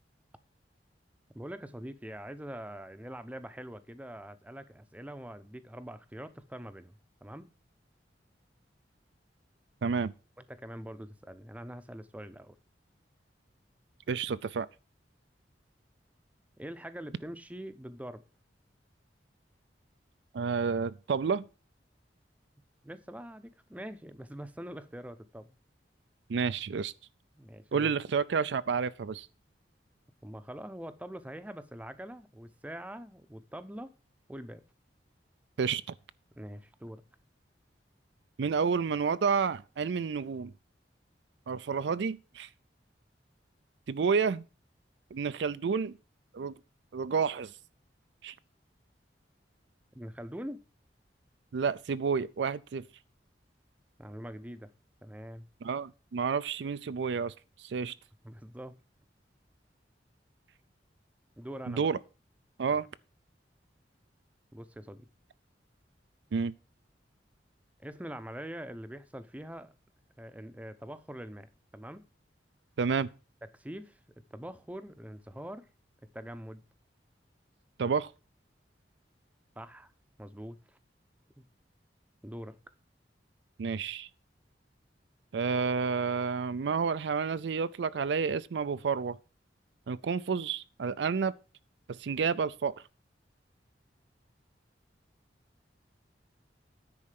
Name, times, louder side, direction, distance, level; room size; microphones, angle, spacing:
voice 1, 1.3-6.9 7.2-7.5 10.5-12.6 16.6-18.2 22.8-25.5 27.4-27.9 30.2-33.9 34.3-34.6 36.4-37.0 49.9-50.6 54.0-54.7 55.0-55.5 57.8-57.9 58.2-58.7 61.4-61.9 62.7-62.8 64.5-65.0 67.8-69.8 70.2-72.0 73.5-74.0 74.3-75.7 76.1-76.6 79.6-79.9 80.2-80.6 81.4-81.5 82.2-82.6, equal, 10° right, 0.6 m, -44 dB
voice 2, 9.8-10.1 14.1-14.7 20.3-21.5 26.3-26.9 27.7-29.3 35.6-35.8 38.4-40.5 41.5-42.5 43.9-44.4 45.1-46.0 46.3-46.5 46.9-47.5 48.2-48.3 51.5-52.9 55.6-57.9 61.7-62.0 62.6-62.9 66.3-66.5 72.8-73.1 77.8-78.1 83.6-84.1 85.3-89.2 89.9-91.3 91.9-92.8, right 5 dB, 70° right, 0.4 m, -30 dB
10.0 x 4.3 x 7.4 m
head